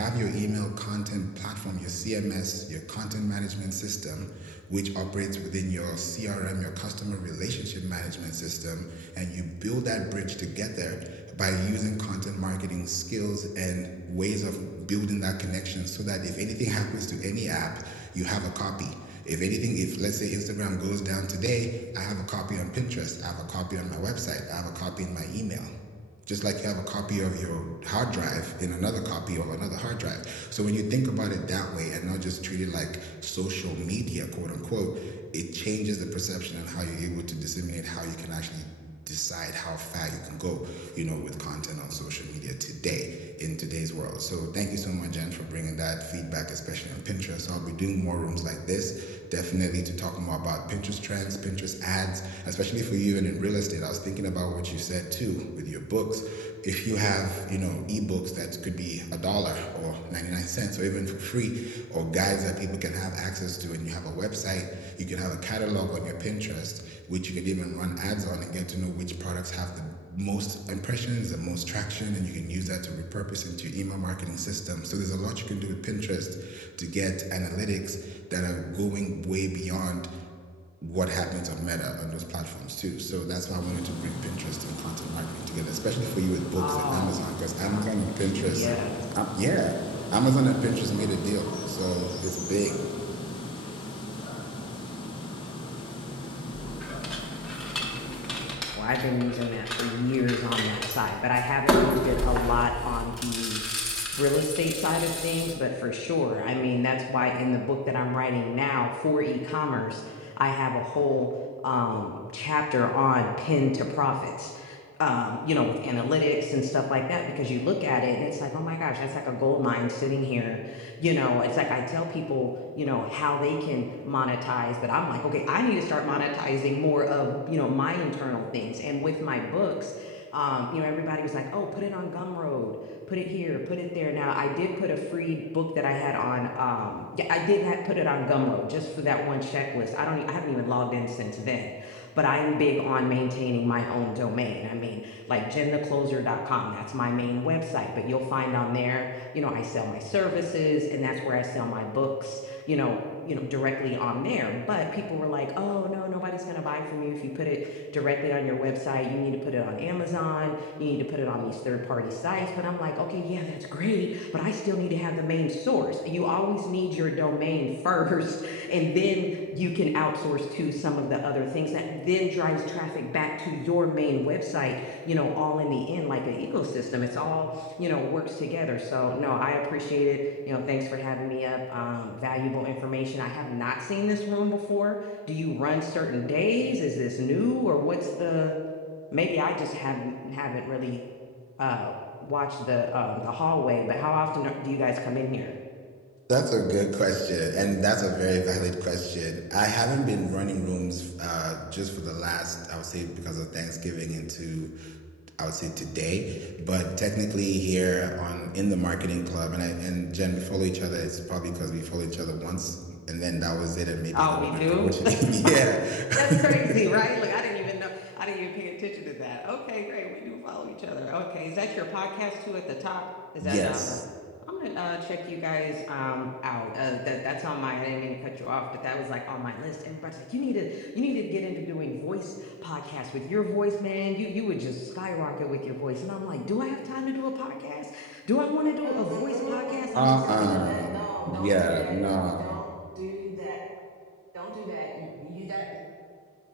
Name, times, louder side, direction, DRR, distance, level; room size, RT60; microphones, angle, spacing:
voice 1, 0.0-25.8 26.3-38.7 39.1-80.3 80.8-88.7 89.1-89.8 90.1-92.8 196.3-205.0 205.4-216.5 223.4-224.0 239.9-240.9 241.3-242.6, right 3 dB, 40° right, 8 dB, 0.5 m, -30 dB
sound 1, 83.6-98.6, left 1 dB, 25° left, 0.7 m, -37 dB
voice 2, 86.6-87.3 87.6-87.9 88.2-89.0 98.7-111.3 111.6-153.0 153.3-188.5 189.1-191.0 191.6-191.9 192.2-195.5 214.1-215.2 216.2-223.0 223.3-224.0 224.5-240.5, left 4 dB, 80° left, 4 dB, 0.4 m, -28 dB
sound 2, 96.5-105.5, equal, ahead, 0.9 m, -31 dB
voice 3, 238.8-240.0 240.2-242.7 242.9-243.6 244.3-245.8, right 2 dB, 90° right, 0 dB, 0.8 m, -34 dB
6.5 x 5.3 x 5.7 m, 2.2 s
head